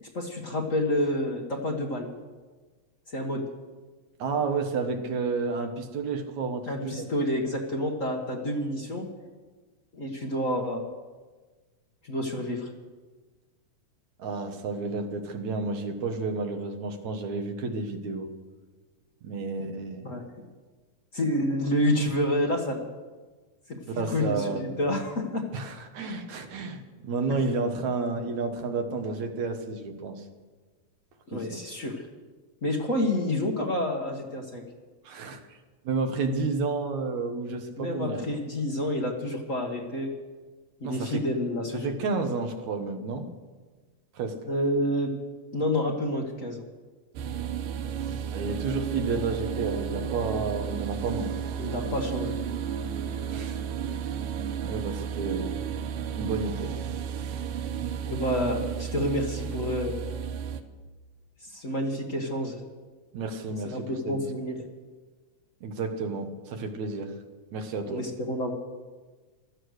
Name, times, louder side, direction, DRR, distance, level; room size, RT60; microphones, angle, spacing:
voice 1, 0.0-2.1 3.1-3.4 6.7-9.1 9.9-10.8 12.0-12.7 20.0-20.2 21.1-22.8 23.7-25.4 31.3-32.1 32.6-34.6 37.8-40.1 40.8-41.9 44.4-45.1 45.5-46.6 51.6-52.4 53.0-53.3 58.1-60.0 61.4-62.6 63.6-64.6 67.9-68.5, left 1 dB, 50° left, 0 dB, 0.9 m, -29 dB
voice 2, 4.2-7.1 14.2-18.3 19.2-20.1 23.9-24.8 25.5-30.2 31.3-31.6 35.0-35.6 35.8-38.2 40.8-41.2 41.8-43.3 44.1-44.4 48.3-51.3 53.3-53.6 54.6-55.7 56.2-56.7 63.1-64.2 65.6-67.1 67.5-68.0, right 4 dB, 65° right, 5 dB, 2.6 m, -31 dB
sound 1, 47.2-60.6, right 8 dB, 90° right, 2.5 m, -33 dB
16.5 x 12.5 x 6.5 m, 1.3 s
omnidirectional pair, 3.7 m